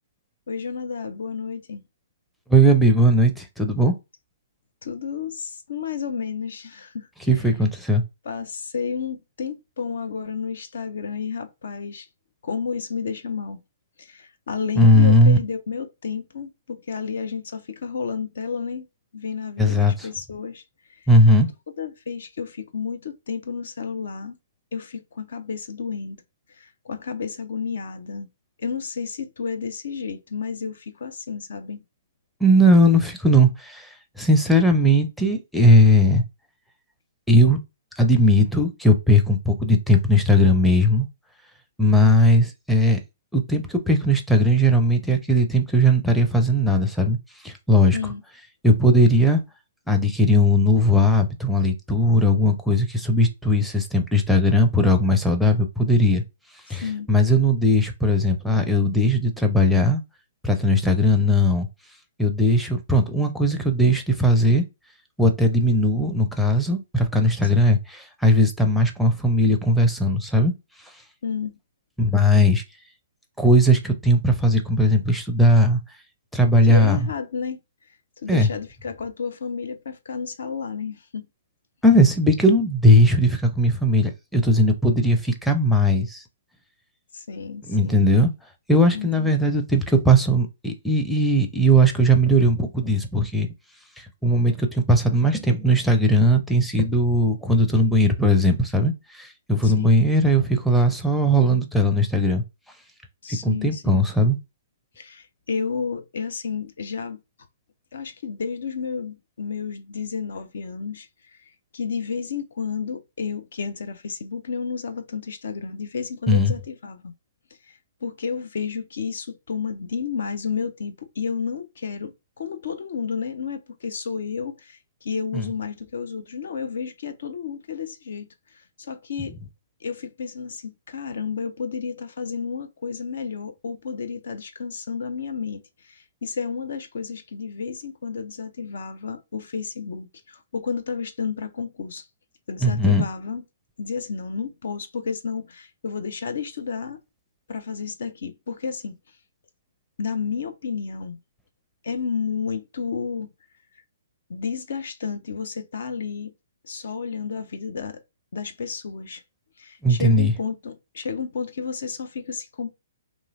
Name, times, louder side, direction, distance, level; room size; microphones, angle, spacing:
voice 1, 0.5-1.8 4.8-7.3 8.3-12.1 12.4-13.6 14.0-18.9 19.1-20.6 21.8-24.4 24.7-26.2 26.5-28.3 28.6-31.8 47.9-48.2 56.7-57.1 67.5-67.6 71.2-71.6 76.7-77.6 78.2-81.3 87.1-88.1 88.9-89.4 99.6-100.0 103.2-104.1 105.0-107.2 107.9-111.1 111.4-117.1 117.7-129.4 129.8-142.1 142.5-143.4 143.8-147.0 147.5-149.0 150.0-151.2 151.8-153.3 154.3-156.3 156.6-158.0 158.3-159.2 159.6-162.7, left 6 dB, 60° left, 0.4 m, -31 dB
voice 2, 2.5-3.9 7.3-8.0 14.8-15.4 19.6-20.1 21.1-21.5 32.4-33.9 34.2-36.2 37.3-37.6 38.0-41.1 41.8-43.0 43.3-47.2 47.4-48.0 48.6-49.4 49.9-56.2 56.7-60.0 60.4-61.7 62.2-64.6 65.2-67.8 68.2-70.5 72.0-72.6 73.4-75.8 76.3-77.1 78.3-78.5 81.8-86.2 87.7-88.3 88.7-93.5 94.0-102.4 103.3-104.4 116.3-116.5 125.3-125.5 142.6-143.0 159.8-160.3, equal, ahead, 0.5 m, -18 dB
3.0 x 2.5 x 2.5 m
figure-of-eight pair, 125°, 0 cm